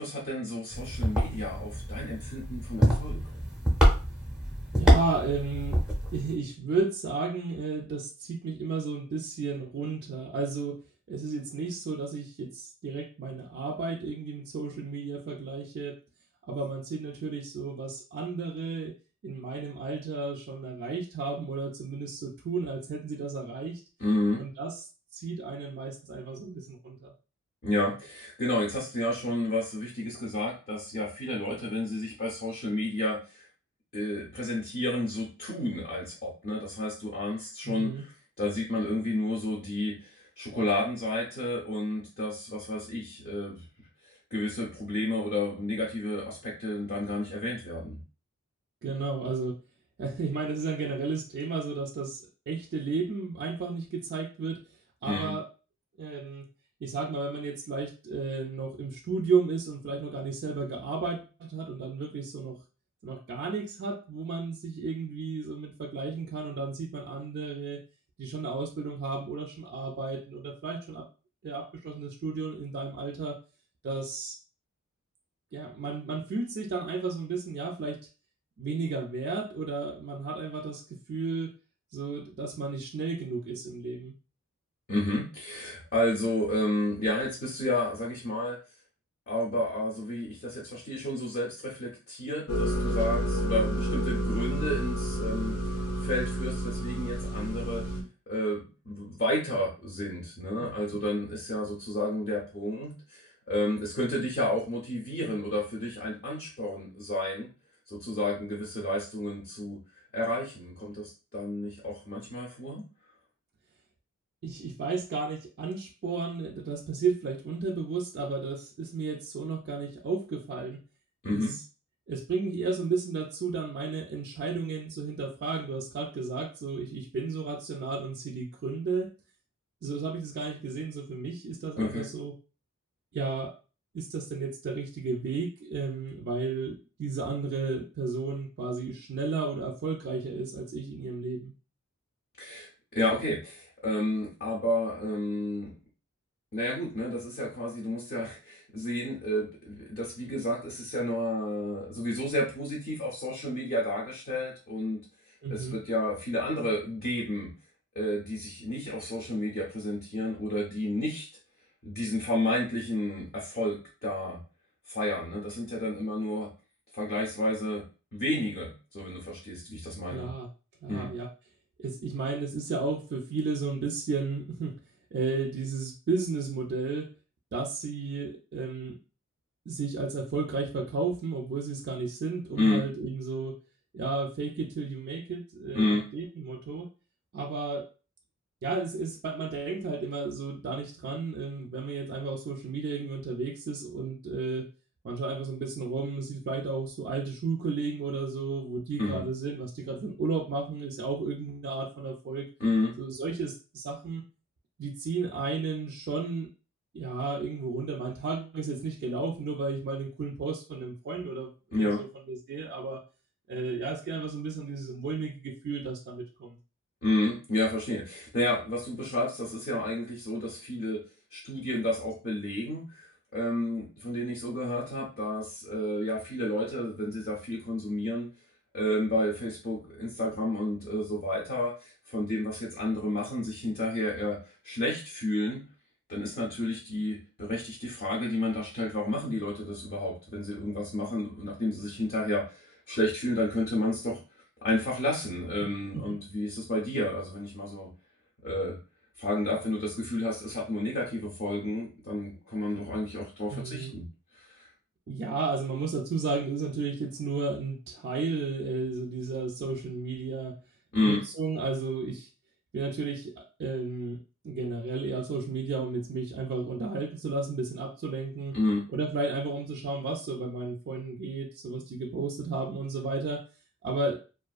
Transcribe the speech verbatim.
Was hat denn so Social Media auf dein Empfinden von Erfolg? Ja, ähm, ich würde sagen, äh, das zieht mich immer so ein bisschen runter. Also es ist jetzt nicht so, dass ich jetzt direkt meine Arbeit irgendwie mit Social Media vergleiche, aber man sieht natürlich so, was andere in meinem Alter schon erreicht haben oder zumindest so tun, als hätten sie das erreicht. Mhm. Und das zieht einen meistens einfach so ein bisschen runter. Ja, genau. Jetzt hast du ja schon was Wichtiges gesagt, dass ja viele Leute, wenn sie sich bei Social Media äh, präsentieren, so tun, als ob. Ne? Das heißt, du ahnst schon, Mhm. da sieht man irgendwie nur so die Schokoladenseite und das, was weiß ich, äh, gewisse Probleme oder negative Aspekte dann gar nicht erwähnt werden. Genau, also ich meine, das ist ein generelles Thema, so dass das echte Leben einfach nicht gezeigt wird. Mhm. Aber ähm, ich sag mal, wenn man jetzt vielleicht äh, noch im Studium ist und vielleicht noch gar nicht selber gearbeitet hat und dann wirklich so noch, noch gar nichts hat, wo man sich irgendwie so mit vergleichen kann und dann sieht man andere, die schon eine Ausbildung haben oder schon arbeiten oder vielleicht schon ab, äh, abgeschlossenes Studium in deinem Alter, dass ja, man, man fühlt sich dann einfach so ein bisschen, ja, vielleicht weniger wert oder man hat einfach das Gefühl, so, dass man nicht schnell genug ist im Leben. Mhm. Also, ähm, ja, jetzt bist du ja, sag ich mal, aber äh, so wie ich das jetzt verstehe, schon so selbst reflektiert, dass du sagst, oder bestimmte Gründe ins ähm, Feld führst, weswegen jetzt andere äh, weiter sind. Ne? Also dann ist ja sozusagen der Punkt, ähm, es könnte dich ja auch motivieren oder für dich ein Ansporn sein, sozusagen gewisse Leistungen zu erreichen. Kommt das dann nicht auch manchmal vor? Ich, ich weiß gar nicht, Ansporn, das passiert vielleicht unterbewusst, aber das ist mir jetzt so noch gar nicht aufgefallen. Mhm. Es, es bringt mich eher so ein bisschen dazu, dann meine Entscheidungen zu hinterfragen. Du hast gerade gesagt, so ich, ich bin so rational und sehe die Gründe. So, so habe ich das gar nicht gesehen. So für mich ist das einfach Okay. so, ja, ist das denn jetzt der richtige Weg, ähm, weil diese andere Person quasi schneller oder erfolgreicher ist als ich in ihrem Leben? Ja, okay. Ähm, aber, ähm, na ja gut, ne, das ist ja quasi du musst ja sehen, äh, dass wie gesagt, es ist ja nur sowieso sehr positiv auf Social Media dargestellt und es Mhm. wird ja viele andere geben, äh, die sich nicht auf Social Media präsentieren oder die nicht diesen vermeintlichen Erfolg da feiern, ne? Das sind ja dann immer nur vergleichsweise wenige, so wenn du verstehst, wie ich das meine. Klar, klar, Mhm. ja. Es ich meine, es ist ja auch für viele so ein bisschen, äh, dieses Businessmodell, dass sie, ähm, sich als erfolgreich verkaufen, obwohl sie es gar nicht sind, um Mhm. halt eben so, ja, „Fake it till you make it“, äh, nach Mhm. dem Motto. Aber ja, es ist man man denkt halt immer so da nicht dran, ähm, wenn man jetzt einfach auf Social Media irgendwie unterwegs ist und, äh, man schaut einfach so ein bisschen rum, sieht vielleicht auch so alte Schulkollegen oder so, wo die Mhm. gerade sind, was die gerade für 'n Urlaub machen, ist ja auch irgend 'ne Art von Erfolg. Mhm. So solche S Sachen, die ziehen einen schon, ja, irgendwo runter. Mein Tag ist jetzt nicht gelaufen, nur weil ich mal 'nen coolen Post von 'nem Freund oder oder Ja. so von mir sehe, aber, äh, ja, es geht einfach so ein bisschen um dieses mulmige Gefühl, das da mitkommt. Mhm. Ja, verstehe. Na ja, was du beschreibst, das ist ja eigentlich so, dass viele Studien das auch belegen, ähm, von denen ich so gehört habe, dass, äh, ja viele Leute, wenn sie da viel konsumieren, ähm, bei Facebook, Instagram und, äh, so weiter, von dem, was jetzt andere machen, sich hinterher eher schlecht fühlen. Dann ist natürlich die berechtigte Frage, die man da stellt: „Warum machen die Leute das überhaupt?“ Wenn sie irgendwas machen, nachdem sie sich hinterher schlecht fühlen, dann könnte man es doch einfach lassen. Ähm, und wie ist es bei dir? Also, wenn ich mal so, äh, fragen darf, wenn du das Gefühl hast, es hat nur negative Folgen, dann kann man doch eigentlich auch drauf Mhm. verzichten. Ja, also man muss dazu sagen, das ist natürlich jetzt nur ein Teil, äh, so dieser Mhm. Social-Media-Nutzung. Also, ich bin natürlich, ähm, generell eher auf Social Media, um jetzt mich einfach unterhalten zu lassen, 'n bisschen abzulenken Mhm. oder vielleicht einfach um zu schauen, was so bei meinen Freunden geht, so was die gepostet haben und so weiter. Aber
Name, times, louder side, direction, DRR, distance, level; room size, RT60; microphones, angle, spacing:
voice 1, 0.0-3.2 24.0-24.4 27.6-33.5 33.9-38.1 38.4-43.6 44.3-48.0 55.0-55.4 84.9-88.6 89.3-95.6 96.0-97.9 98.3-107.5 107.9-109.8 110.1-112.8 121.2-121.5 131.8-132.1 142.4-145.7 146.5-155.0 155.5-157.5 158.0-161.3 161.8-164.4 164.9-166.5 166.9-167.8 168.1-170.3 170.9-171.1 182.6-182.8 185.7-186.1 199.0-199.2 202.6-203.0 211.7-212.0 217.0-221.0 221.3-228.3 228.7-234.4 234.6-235.6 236.1-244.2 244.6-247.9 248.4-248.8 249.2-254.1 254.3-254.7 260.9-261.2 268.5-268.8, left 1 dB, 40° left, -4 dB, 0.6 m, -31 dB
sound 1, 0.7-6.3, equal, 5° right, 0.6 m, -26 dB
voice 2, 4.8-5.8 6.1-10.8 11.1-16.0 16.5-18.9 19.2-23.8 24.4-24.8 25.1-27.1 37.7-38.1 48.8-49.6 50.0-54.6 55.0-55.5 56.0-56.5 56.8-62.6 63.0-67.8 68.2-71.1 71.4-73.4 73.8-74.4 75.5-78.0 78.6-80.8 81.1-81.5 81.9-84.1 100.6-100.8 114.4-120.8 121.3-121.4 122.1-129.1 129.8-132.3 133.1-133.6 133.9-141.5 155.4-155.8 170.1-170.5 170.8-171.3 171.8-174.7 175.1-177.1 177.5-179.0 179.7-183.6 183.9-186.9 187.3-187.9 188.6-194.7 195.0-202.5 203.0-204.2 204.8-206.5 206.9-213.0 213.5-216.6 253.5-253.9 255.1-260.6 261.0-262.3 262.7-264.2 264.4-268.6 268.9-273.4 273.8-274.2, right 4 dB, 50° right, 3 dB, 0.3 m, -33 dB
sound 2, 92.5-98.0, right 1 dB, 85° left, 0.7 m, -30 dB
2.4 x 2.4 x 2.3 m, 0.33 s
head